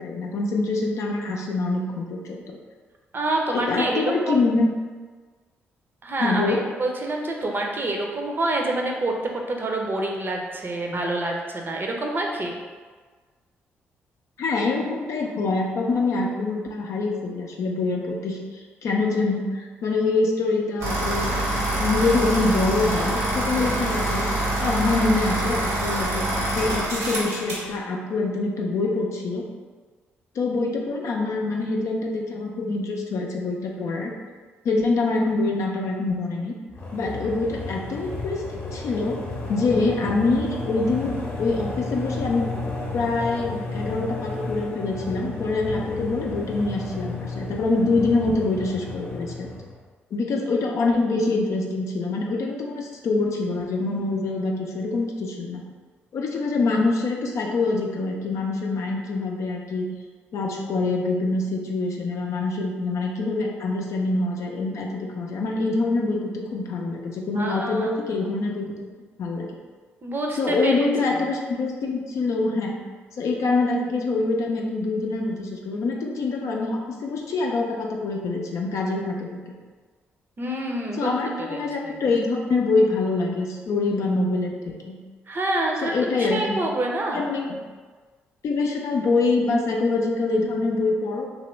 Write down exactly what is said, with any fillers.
পারি না। কনসেনট্রেশনটা আমার আসে না অনেকক্ষণ পর্যন্ত। আ তো তোমার কি তার জন্য কি এরকম মনে হ্যাঁ, হ্যাঁ, আমি বলুন। বলছিলাম যে তোমার কি এরকম হয় যে মানে পড়তে পড়তে ধরো বোরিং লাগছে, ভালো লাগছে না, এরকম হয় কি? হ্যাঁ, এরকমটাই হয়। আর তখন আমি আগ্রহটা হারিয়ে ফেলি আসলে বইয়ের প্রতি। কেন যেন মানে এই স্টোরিটা আসলে নিজেই যখন বড় হয়, ছোটবেলায় তো আ আমার মনে আছে যে অফিসে বসে একটা আপু একদিন একটা বই পড়ছিল। তো বইটা পড়ে না আমার মানে হেডলাইনটা দেখে আমার খুব ইন্টারেস্ট হয়েছে বইটা পড়ার। হেডলাইনটা আমার এখন বইয়ের নামটা আমার এখন মনে নেই। বাট ওই বইটা এত ইন্টারেস্টিং ছিল যে আমি ওইদিন ওই অফিসে বসে আমি প্রায় এগারোটা পাতা পড়ে ফেলেছিলাম। পরে আমি আপুকে বলে বইটা নিয়ে আসছিলাম বাসায়। তারপর আমি দুই দিনের মধ্যে বইটা শেষ করে ফেলেছি আরকি। বিকজ ওইটা অনেক বেশি ইন্টারেস্টিং ছিল। মানে ওইটার তো কোনো স্টোর ছিল না যে কোনো নোভেল বা কিছু এরকম কিছু ছিল না। ওইটা ছিল যে মানুষের একটু সাইকোলজিক্যাল আরকি। মানুষের মাইন্ড কিভাবে আরকি কাজ করে বিভিন্ন সিচুয়েশনে বা মানুষের মানে কিভাবে আন্ডারস্ট্যান্ডিং হওয়া যায়, এমপ্যাথেটিক হওয়া যায়। আমার এই ধরনের বই পড়তে খুব ভালো লাগে। যেকোনো গল্পের বই আহ থেকে এই ধরনের বই পড়তে খুব ভালো লাগে। সো বুঝতে ওই বইটা পেরেছি। এত বেশি ইন্টারেস্টিং ছিল, হ্যাঁ। সো এই কারণে দেখা গেছে ওই বইটা আমি একদম দুই দিনের মধ্যে শেষ করবো। মানে তুমি চিন্তা করো আমি অফিসে বসছি এগারোটা পাতা পড়ে ফেলেছিলাম কাজের ফাঁকে ফাঁকে। হুম, সো আমার বুঝতে মনে হয় পেরেছি। যেন একটু এই ধরনের বই ভালো লাগে স্টোরি বা নোবেলের থেকে। হ্যাঁ, সো তাহলে তুমি এটাই আর সেই কি। পড়বে না? এমনি মোটিভেশনাল বই বা সাইকোলজিক্যাল এই ধরনের বই পড়ো?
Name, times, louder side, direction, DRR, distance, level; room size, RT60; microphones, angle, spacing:
voice 1, 0.0-2.6 3.5-4.7 6.2-6.6 14.4-18.4 18.8-24.3 24.6-29.5 30.4-34.1 34.6-36.6 36.9-39.2 39.5-42.5 42.9-49.5 50.1-55.6 56.1-59.9 60.3-68.7 69.2-69.5 70.3-72.8 73.1-79.5 80.9-85.0 85.8-86.7 87.1-87.6 88.4-91.3, left 3 dB, 60° left, 0 dB, 0.5 m, -25 dB
voice 2, 3.1-4.5 6.0-12.6 67.4-68.3 70.0-70.9 80.4-81.1 81.5-81.6 81.9-82.0 85.3-87.3, right 2 dB, 35° right, 1 dB, 0.6 m, -27 dB
sound 1, 20.8-27.7, right 1 dB, 70° right, 0.9 m, -25 dB
sound 2, 36.7-49.8, left 2 dB, 35° left, 0.8 m, -33 dB
2.9 x 2.5 x 3.1 m, 1.4 s
hypercardioid pair, 40°, 6 cm